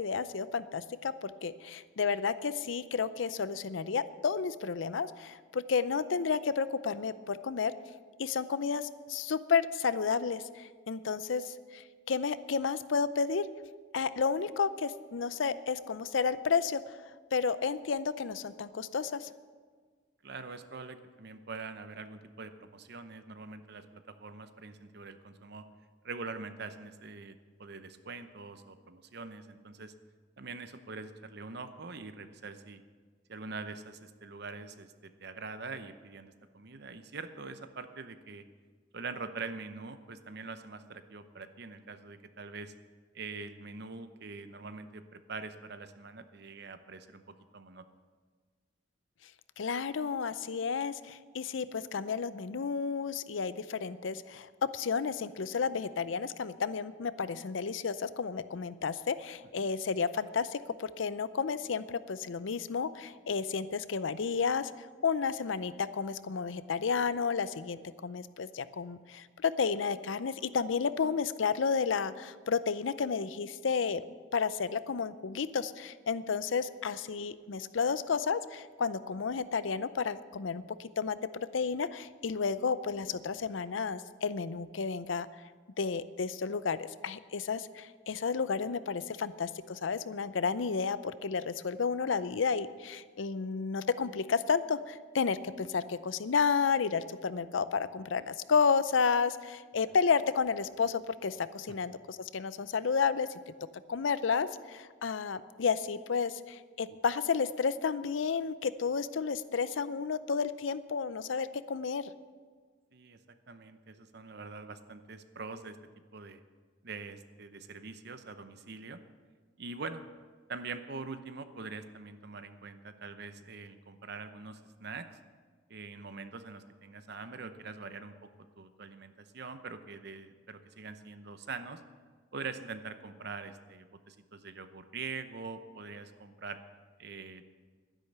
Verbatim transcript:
idea ha sido fantástica porque de verdad que sí creo que solucionaría todos mis problemas porque no tendría que preocuparme por comer y son comidas súper saludables. Entonces, ¿qué, me- qué más puedo pedir? Ah, lo único que no sé es cómo será el precio, pero entiendo que no son tan costosas. Claro, es probable que también puedan haber algún tipo de promociones. Normalmente las plataformas para incentivar el consumo regularmente hacen este tipo de descuentos o promociones. Entonces, también eso podrías echarle un ojo y revisar si, si alguna de esas este, lugares este, te agrada y ir pidiendo esta comida. Y cierto, esa parte de que suelen rotar el menú, pues también lo hace más atractivo para ti en el caso de que tal vez eh, el menú que normalmente prepares para la semana te llegue a parecer un poquito monótono. Claro, así es. Y sí, pues cambian los menús y hay diferentes opciones, incluso las vegetarianas que a mí también me parecen deliciosas, como me comentaste, eh, sería fantástico porque no comes siempre pues lo mismo, eh, sientes que varías, una semanita comes como vegetariano, la siguiente comes pues ya con proteína de carnes y también le puedo mezclar lo de la proteína que me dijiste para hacerla como en juguitos. Entonces así mezclo dos cosas cuando como vegetariano para comer un poquito más de proteína y luego pues las otras semanas el menú que venga de, de estos lugares. Ay, esas, esos lugares me parece fantástico, ¿sabes? Una gran idea porque le resuelve a uno la vida y, y no te complicas tanto. Tener que pensar qué cocinar, ir al supermercado para comprar las cosas, eh, pelearte con el esposo porque está cocinando cosas que no son saludables y te toca comerlas. Ah, y así pues eh, bajas el estrés también, que todo esto lo estresa a uno todo el tiempo, no saber qué comer. Sí, exactamente. Esos son, la verdad, bastantes pros de este tipo de, de, este, de servicios a domicilio. Y bueno, también por último, podrías también tomar en cuenta tal vez el comprar algunos snacks eh, en momentos en los que tengas hambre o quieras variar un poco tu, tu alimentación, pero que, de, pero que sigan siendo sanos. Podrías intentar comprar este, botecitos de yogur griego, podrías comprar eh,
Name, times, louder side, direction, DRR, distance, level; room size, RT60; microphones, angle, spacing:
voice 1, 0.0-7.7 8.2-13.5 13.9-17.0 17.3-19.3 49.6-74.0 74.3-85.3 85.8-103.3 103.9-112.1, left 5 dB, 85° left, 15 dB, 0.5 m, -31 dB
voice 2, 20.2-25.6 26.0-29.9 30.4-32.8 33.3-38.4 38.9-42.7 43.1-47.2 47.5-47.8 59.6-59.7 112.9-113.2 113.5-115.8 116.1-116.4 116.8-119.0 119.6-120.0 120.5-125.2 125.7-128.3 128.6-131.8 132.3-136.6 137.0-137.4, right 4 dB, 60° right, 10 dB, 0.8 m, -44 dB
12.0 x 10.5 x 6.8 m, 1.5 s
head